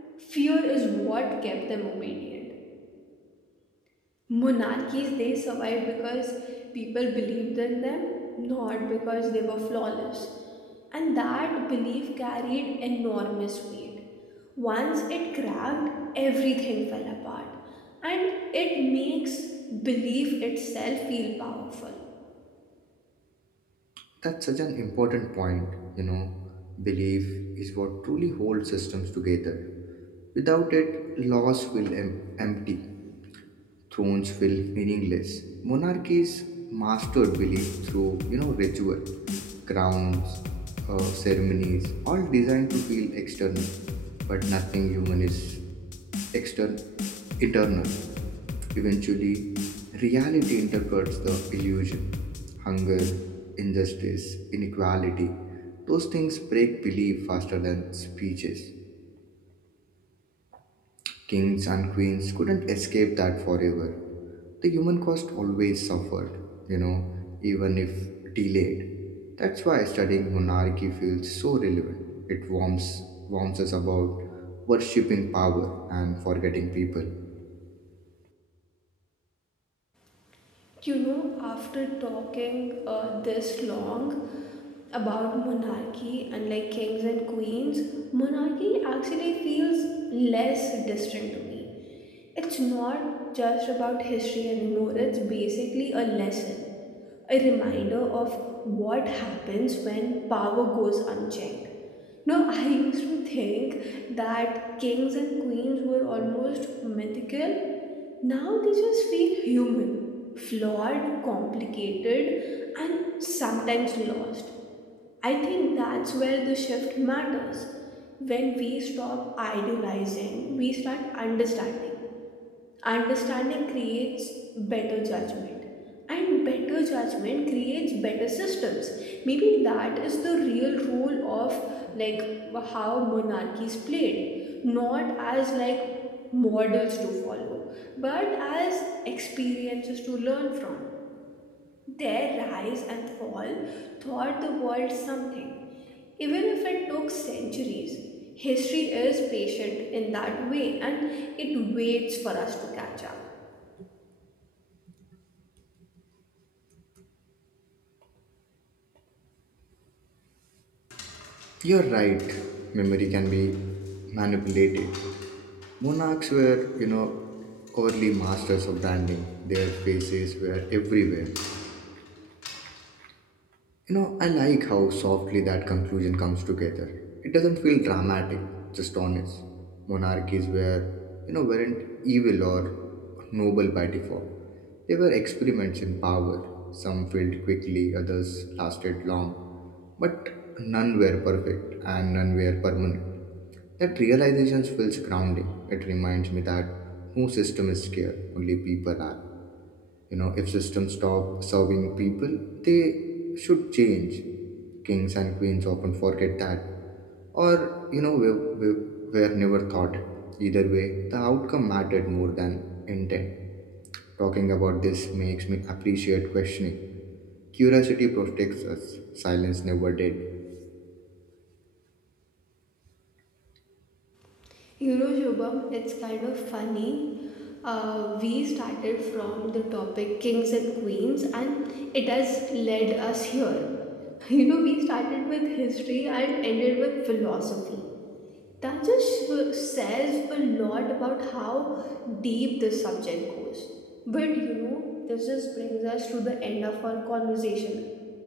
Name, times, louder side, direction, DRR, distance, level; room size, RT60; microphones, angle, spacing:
voice 1, 0.3-2.5 4.3-10.3 10.9-13.9 14.6-15.8 16.1-17.5 18.0-22.0 80.8-84.5 84.9-87.8 88.1-91.7 92.4-93.1 93.3-96.6 97.3-98.4 98.6-101.6 102.3-107.7 108.2-110.0 110.4-114.4 115.2-117.6 118.2-122.0 122.8-124.3 124.5-125.5 126.1-132.2 132.4-134.2 134.6-136.0 136.3-140.8 141.9-145.5 146.2-148.0 148.4-153.1 224.8-227.0 227.3-233.7 234.2-237.8 238.6-243.7 244.1-247.8, equal, 5° left, -1 dB, 1.2 m, -28 dB
voice 2, 24.2-26.3 26.8-29.6 30.4-33.1 33.9-36.4 36.7-39.0 39.7-40.4 40.8-43.8 44.3-45.6 46.3-46.8 47.4-47.9 48.8-49.5 49.9-52.0 52.6-53.2 53.6-55.4 55.9-58.7 61.1-64.0 64.6-66.4 66.7-67.0 67.4-67.9 68.4-68.8 69.4-72.0 72.3-73.0 73.3-74.2 74.7-77.1 161.6-162.4 162.7-163.6 164.1-164.9 165.8-167.2 167.7-171.3 173.9-176.9 177.2-178.4 178.7-179.4 179.9-180.9 181.3-182.7 183.2-184.3 184.9-186.5 186.7-189.4 190.0-193.0 193.8-196.7 197.2-199.2 200.1-203.0 203.3-204.2 204.8-206.6 207.3-208.8 209.1-210.0 210.4-213.3 214.2-216.8 217.5-220.2, right 4 dB, 40° right, 13 dB, 0.3 m, -25 dB
sound 1, 37.0-39.6 39.9-42.1 42.5-43.0 43.3-45.6 45.9-46.4 46.8-49.0 49.3-52.4 52.8-53.1, left 3 dB, 35° left, 0.4 m, -34 dB
sound 2, 160.9-172.9, left 3 dB, 70° left, 2.2 m, -44 dB
8.8 x 7.9 x 6.1 m, 2.3 s
head